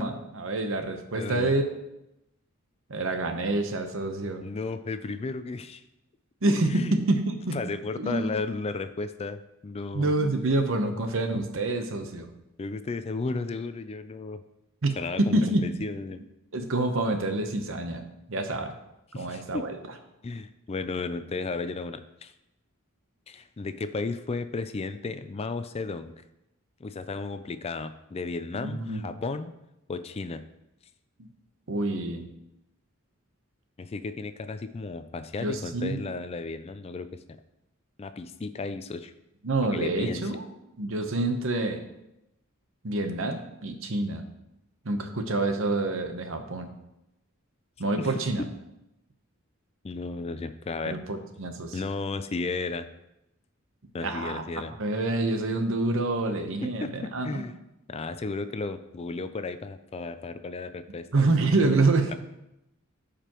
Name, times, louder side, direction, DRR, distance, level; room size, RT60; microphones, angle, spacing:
voice 1, 0.0-1.7 2.9-4.4 6.4-7.6 8.0-8.3 9.9-12.3 14.8-15.9 16.5-18.0 18.3-18.7 19.1-19.7 28.6-29.0 31.7-32.3 35.4-36.0 39.4-40.4 40.8-41.8 42.8-44.2 44.8-46.7 47.8-48.4 50.8-51.7 54.0-54.4 54.8-57.4 61.1-62.1, right 2 dB, 65° right, 6 dB, 0.9 m, -27 dB
voice 2, 1.1-1.6 4.4-5.8 6.5-6.9 7.5-10.1 12.6-14.4 15.0-16.2 19.1-19.7 20.2-22.3 23.3-26.1 26.8-29.5 29.9-30.4 33.8-37.1 38.0-39.1 39.7-40.3 48.0-48.1 49.8-51.0 51.7-52.9 53.9-54.7 56.6-56.9 57.2-57.5 57.9-61.1 62.1-62.2, left 3 dB, 30° left, 11 dB, 0.4 m, -34 dB
14.5 x 5.1 x 3.0 m, 0.88 s
head